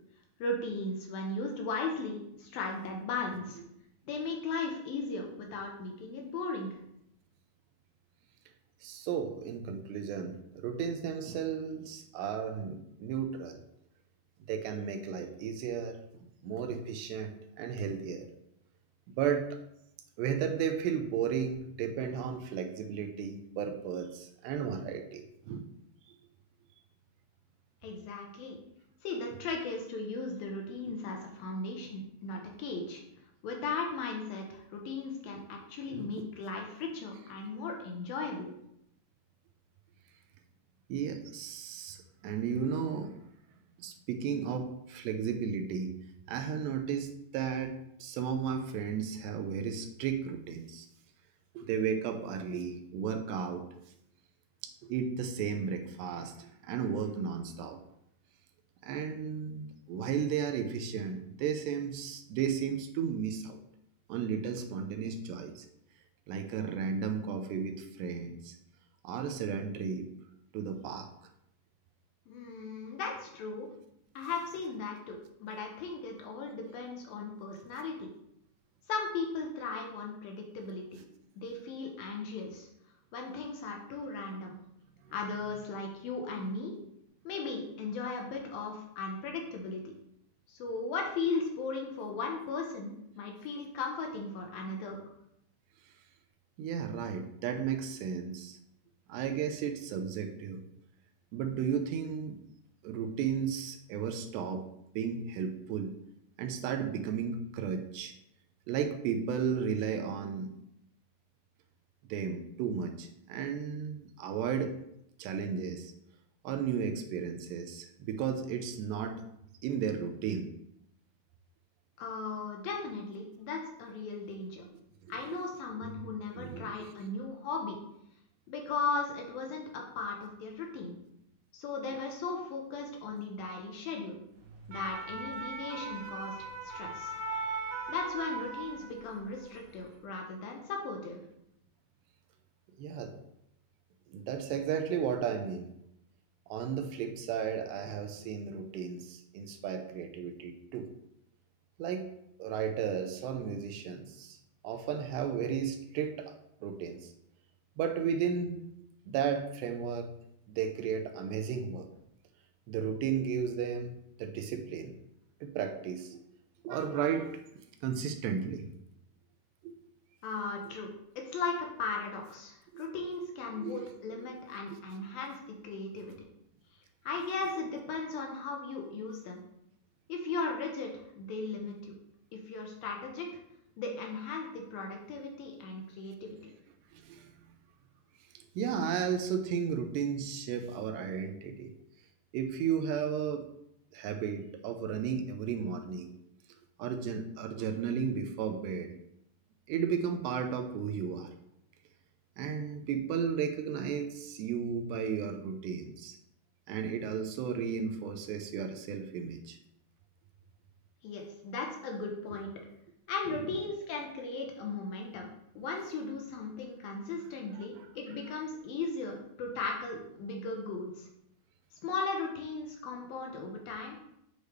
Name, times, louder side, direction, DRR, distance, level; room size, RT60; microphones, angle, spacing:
voice 1, 0.4-3.6 4.1-6.7 27.8-28.6 29.0-33.0 33.4-38.5 72.3-73.7 74.2-78.1 78.9-81.1 81.4-82.7 83.1-84.6 85.1-86.8 87.2-89.9 90.5-95.0 122.0-124.7 125.1-127.8 128.5-131.0 131.5-134.2 134.7-137.1 137.9-141.2 170.2-170.9 171.2-176.1 177.1-179.4 180.1-181.9 182.3-183.3 183.8-186.5 211.0-212.5 213.1-215.3 215.6-221.1 221.8-224.0, left 3 dB, 70° left, 2 dB, 2.4 m, -37 dB
voice 2, 8.8-13.6 14.5-16.0 16.4-18.3 19.2-19.6 20.2-25.7 35.9-36.1 40.9-43.1 43.8-45.9 46.3-47.7 48.0-50.9 51.6-53.6 54.8-57.8 58.8-63.6 64.1-65.7 66.3-68.5 69.0-70.1 70.5-71.1 85.1-85.2 96.6-98.6 99.1-100.6 101.3-102.4 102.8-104.6 105.0-105.9 106.4-108.1 108.7-110.5 112.1-114.7 115.2-115.9 116.4-119.2 119.6-120.5 125.0-125.4 125.8-125.9 126.4-126.7 142.8-143.1 144.1-145.7 146.5-150.9 151.8-152.1 152.4-154.4 154.6-156.3 156.6-157.1 157.8-158.7 159.1-160.1 160.5-161.9 162.7-165.0 165.4-166.2 166.6-167.4 167.8-168.6 169.6-169.8 172.7-172.9 173.5-173.9 174.7-174.8 186.9-187.3 188.3-191.7 192.3-193.4 193.9-196.1 196.8-198.9 199.7-201.3 202.4-206.2 206.7-209.6 213.3-213.5, right 7 dB, 80° right, 6 dB, 2.8 m, -34 dB
sound 1, 134.5-139.2 139.6-139.8, right 4 dB, 65° right, 3.2 m, -39 dB
8.3 x 6.6 x 3.3 m, 0.77 s
omnidirectional pair, 5.1 m